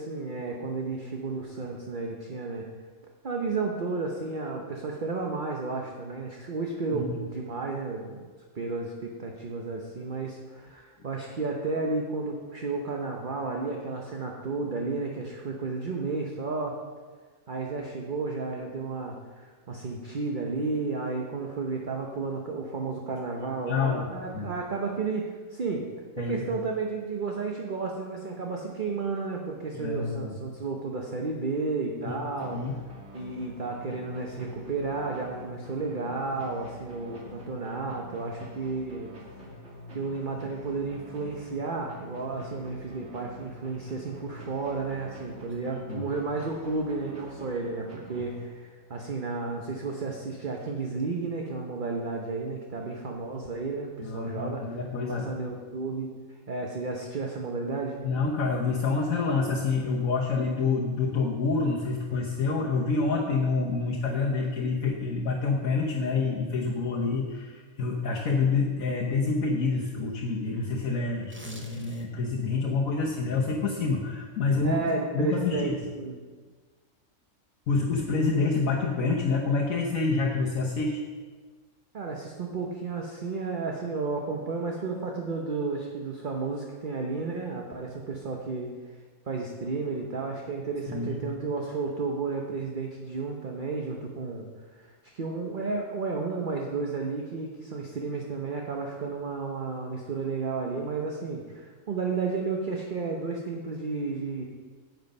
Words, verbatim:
assim, é, quando ele chegou no Santos, né? Ele tinha, né, aquela visão toda, assim, a, o pessoal esperava mais, eu acho também. Acho que o esperou uhum. demais, né? Superou as expectativas assim, mas eu acho que até ali quando chegou o carnaval ali, aquela cena toda ali, né? Que acho que foi coisa de um mês só. Aí já chegou, já, já deu uma, uma sentida ali, aí quando foi ver, tava pulando o famoso carnaval, ah, acaba que ele, sim, é questão também de, de gostar, a gente gosta, mas assim, acaba se queimando, né, porque você viu, o Santos, Santos voltou da Série B e tal, uhum. e tá querendo, né, se recuperar, já começou legal, assim, o campeonato, eu acho que, que o Neymar também poderia influenciar, igual assim, o Memphis Depay que influencia assim por fora, né, assim, poderia morrer mais o clube, né, não só ele, né, porque assim, na, não sei se você assiste a Kings League, né, que é uma modalidade aí, né, que tá bem famosa aí, né, o pessoal joga, né, passa pelo clube. É, você já assistiu essa modalidade? Não, cara, eu vi só uns relances, assim, eu gosto ali do, do Toguro, não sei se tu conheceu, eu vi ontem no, no Instagram dele que ele, ele bateu um pênalti, né, e, e fez o gol ali, eu acho que é do é, Desimpedidos o time dele, não sei se ele é, ele é presidente, alguma coisa assim, né, eu sei por cima, mas eu é, nunca assisti. Os, os presidentes batem o pênalti, né? Como é que é isso aí, já que você assiste? Cara, assisto um pouquinho assim, é, assim eu acompanho, mas pelo fato do, do, acho que dos famosos que tem ali, né? Aparece um pessoal que faz streamer e tal, acho que é interessante. Ele tem um negócio, o Toguro é presidente de um também, junto com. Acho que um é, ou é um mais dois ali que, que são streamers também, acaba ficando uma, uma mistura legal ali, mas assim, modalidade é meio que acho que é dois tempos de. de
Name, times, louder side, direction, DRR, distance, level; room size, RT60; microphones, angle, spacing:
voice 1, 0.0-2.6 3.2-8.2 8.5-16.8 17.5-25.8 26.2-32.6 33.1-39.1 39.9-54.8 55.1-56.1 56.5-58.0 74.6-76.2 81.9-89.0 89.3-94.5 94.8-104.4, right 4 dB, 40° right, 0 dB, 0.9 m, -32 dB
voice 2, 23.7-24.1 24.3-24.5 26.2-26.4 29.7-30.3 32.1-32.2 32.5-32.8 45.9-46.0 54.0-55.2 58.0-75.8 77.7-81.0 90.9-91.2, left 4 dB, 70° left, -3 dB, 1.4 m, -27 dB
Goofy Music, 32.4-48.9, left 1 dB, 60° right, 2.6 m, -46 dB
sound 1, 71.2-72.3 72.7-72.9, right 1 dB, 15° right, 0.5 m, -47 dB
9.1 x 8.1 x 5.4 m, 1.5 s
omnidirectional pair, 1.5 m